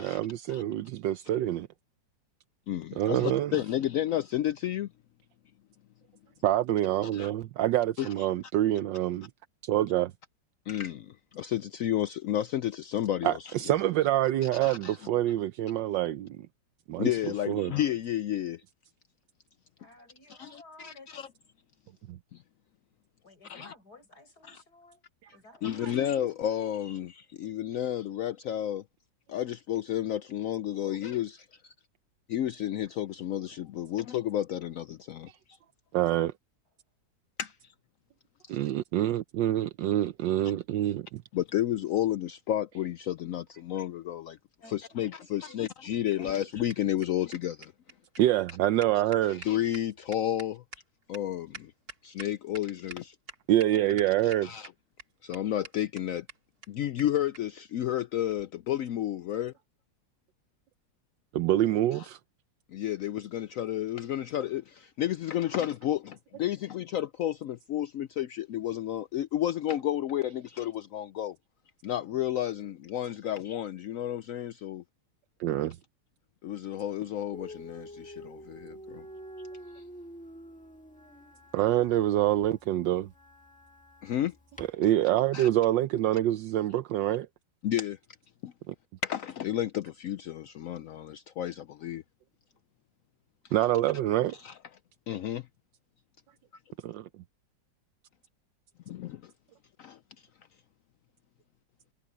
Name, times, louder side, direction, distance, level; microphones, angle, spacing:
voice 1, 0.0-1.7 3.0-3.5 6.4-9.3 9.6-10.1 13.2-16.5 16.9-17.1 17.5-17.7 22.1-22.2 25.8-25.9 35.9-36.3 38.5-41.2 48.2-49.4 53.5-54.5 61.3-62.2 75.4-75.8 81.5-83.1 84.6-87.3 88.7-88.8 93.5-94.4 96.8-97.1, right 13 dB, 80° right, 1.4 m, -26 dB
voice 2, 2.7-4.9 7.1-7.3 8.0-8.3 10.7-13.5 14.6-15.0 17.0-18.6 20.3-21.3 22.3-22.4 23.5-23.7 24.4-24.6 25.6-28.8 29.3-31.3 31.6-31.7 32.3-35.3 37.4-37.7 38.5-38.6 41.3-44.4 44.7-47.7 49.3-50.6 51.1-51.7 52.0-53.1 54.2-54.7 55.2-56.3 56.7-59.5 62.7-71.4 71.8-74.8 76.4-79.1 79.7-79.8 84.0-84.4 85.3-85.5 87.6-88.0 88.4-88.5 89.0-92.0 94.4-94.5 95.1-95.5 98.9-99.3 99.8-100.0, left 11 dB, 85° left, 0.7 m, -31 dB
voice 3, 19.8-21.1 23.2-26.1 30.8-31.0 33.8-34.0 44.6-45.0 45.4-45.6 46.0-46.2, left 3 dB, 55° left, 6.9 m, -54 dB
sound 1, 45.9-52.6 52.9-53.0 53.3-53.7 54.0-54.7 55.0-55.1 55.3-55.4 55.6-55.7 56.0-56.1 56.3-56.4 56.6-56.7 57.0-57.1 57.3-57.4 58.3-58.4, right 4 dB, 55° right, 3.4 m, -46 dB
Dog, 77.3-81.3 82.3-82.5 84.6-84.7, equal, 5° left, 1.7 m, -46 dB
Wind instrument woodwind instrument, 78.8-86.0, left 3 dB, 20° left, 7.8 m, -62 dB
omnidirectional pair, 2.0 m